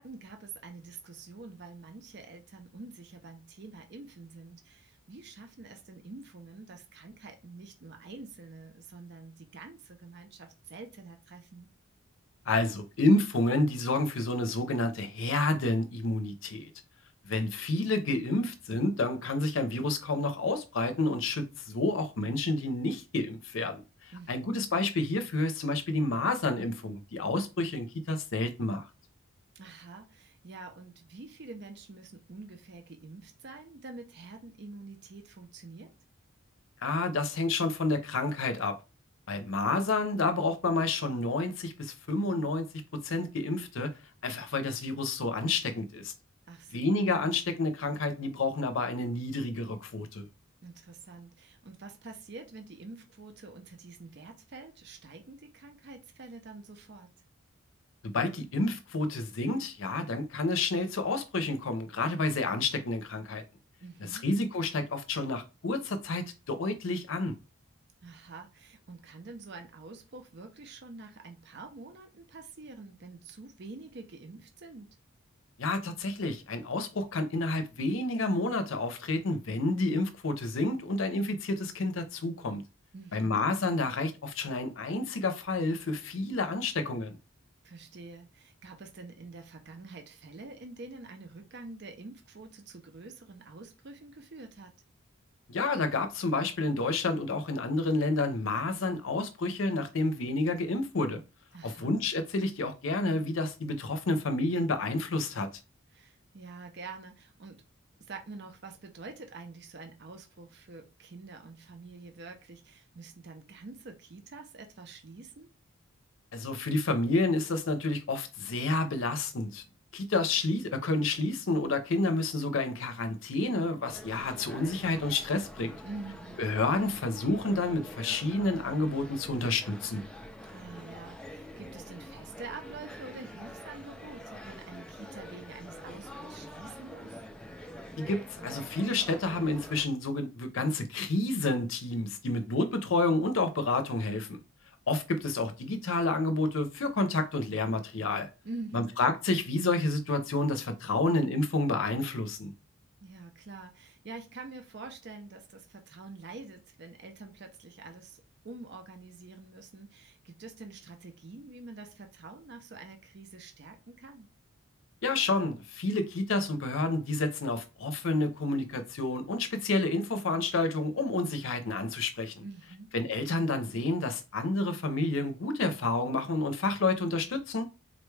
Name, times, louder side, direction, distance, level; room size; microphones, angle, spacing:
voice 1, 0.0-11.7 24.1-24.6 29.5-35.9 46.5-46.8 50.6-57.1 63.8-64.3 68.0-75.0 82.9-83.5 87.6-94.8 101.5-101.9 105.9-107.6 108.0-115.5 125.8-126.4 130.5-137.2 148.4-149.0 153.0-164.3 172.4-172.9, right 3 dB, 55° right, 0.5 m, -46 dB
voice 2, 12.5-16.7 17.2-28.9 36.8-38.7 39.3-43.9 44.2-46.1 46.7-50.3 58.0-63.4 64.1-67.4 75.6-82.6 83.1-87.2 95.5-101.2 101.6-105.5 116.3-119.6 119.9-125.8 126.4-130.0 138.0-144.4 144.9-148.3 148.7-152.5 165.0-172.4 172.9-177.7, left 2 dB, 70° left, 0.6 m, -29 dB
sound 1, 123.8-139.9, equal, 5° left, 0.3 m, -46 dB
3.9 x 2.2 x 3.2 m
head